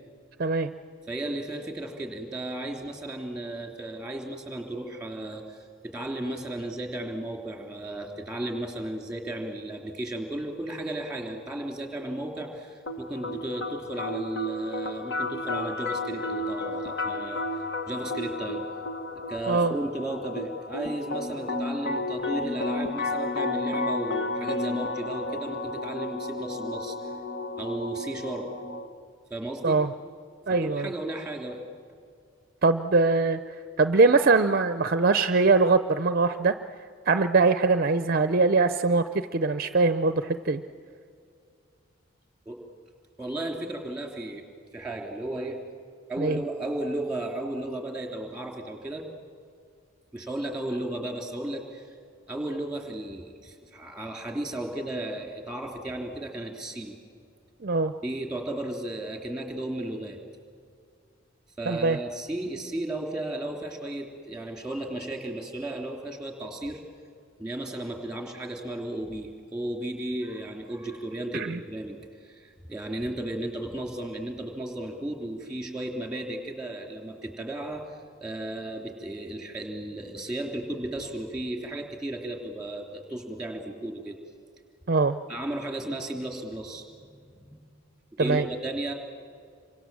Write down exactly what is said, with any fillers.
تمام. فهي اللي فيها الفكره في كده. انت عايز مثلا آه، عايز مثلا تروح آه، تتعلم مثلا ازاي تعمل موقع، آه، تتعلم مثلا ازاي تعمل ابلكيشن، كل كل حاجه ليها حاجه. تتعلم ازاي تعمل موقع، ممكن تت- تدخل على ال- ممكن تدخل على الجافا سكريبت ده- آه، جافا سكريبت ايوه، اه. كفرونت بقى وكباك. عايز مثلا تتعلم تطوير الالعاب، مثلا تعمل لعبه وحاجات زي بابجي بقى وكده، ممكن تتعلم سي بلس بلس او سي شارب. فاهم قصدي؟ اه. فكل ايوه. حاجه ولها حاجه بقى. طب آه، طب ليه مثلا ما ما خلوهاش هي لغة برمجة واحدة، اعمل بقى اي حاجة انا عايزها؟ ليه ليه قسموها كتير كده؟ انا مش فاهم برضو الحتة دي. والله الفكره كلها في في حاجه اللي هو ايه. اول ليه؟ لغه اول لغه اول لغه بدات او اتعرفت او كده. مش هقول لك اول لغه بقى، بس هقول لك اول لغه في ال- في حديثه او كده اتعرفت يعني وكده، كانت السي. اه. دي تعتبر ز- اكنها كده ام اللغات. تمام. فالسي السي لو فيها لو فيها شويه، يعني مش هقول لك مشاكل، بس لا لو فيها شويه تعصير. ان هي مثلا ما بتدعمش حاجه اسمها الاو او بي. او او بي دي يعني اوبجكت اورينتد بروجرامنج. يعني ان انت ب... ان انت بتنظم ان انت بتنظم الكود، وفي شويه مبادئ كده لما بتتبعها آه بت... الح... ال- صيانه الكود بتسهل، وفي في حاجات كتيره كده بتبقى بتظبط يعني في الكود وكده. اه. عملوا حاجه اسمها سي بلس بلس. دي تمام. لغه تانيه.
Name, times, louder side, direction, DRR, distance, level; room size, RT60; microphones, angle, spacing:
voice 1, 0.4-0.7 19.5-19.7 29.6-29.9 30.5-30.9 32.6-33.4 33.8-36.6 37.1-39.0 39.3-40.6 46.2-46.4 57.6-57.9 61.7-62.0 71.3-71.6 84.9-85.2 88.2-88.5, right 3 dB, 45° right, 11 dB, 0.6 m, -22 dB
voice 2, 1.1-17.4 17.9-18.6 19.1-27.1 27.6-28.5 29.3-29.8 30.5-31.6 42.4-42.6 43.2-44.4 44.7-45.6 46.1-49.0 50.1-51.9 52.3-57.0 58.0-60.2 61.6-66.8 67.4-77.9 78.2-84.2 85.3-87.6 88.1-88.9, right 1 dB, 5° right, 2 dB, 3.2 m, -34 dB
sound 1, 12.9-28.9, left 2 dB, 50° left, 1.5 m, -32 dB
27.5 x 24.5 x 7.6 m, 2.2 s
head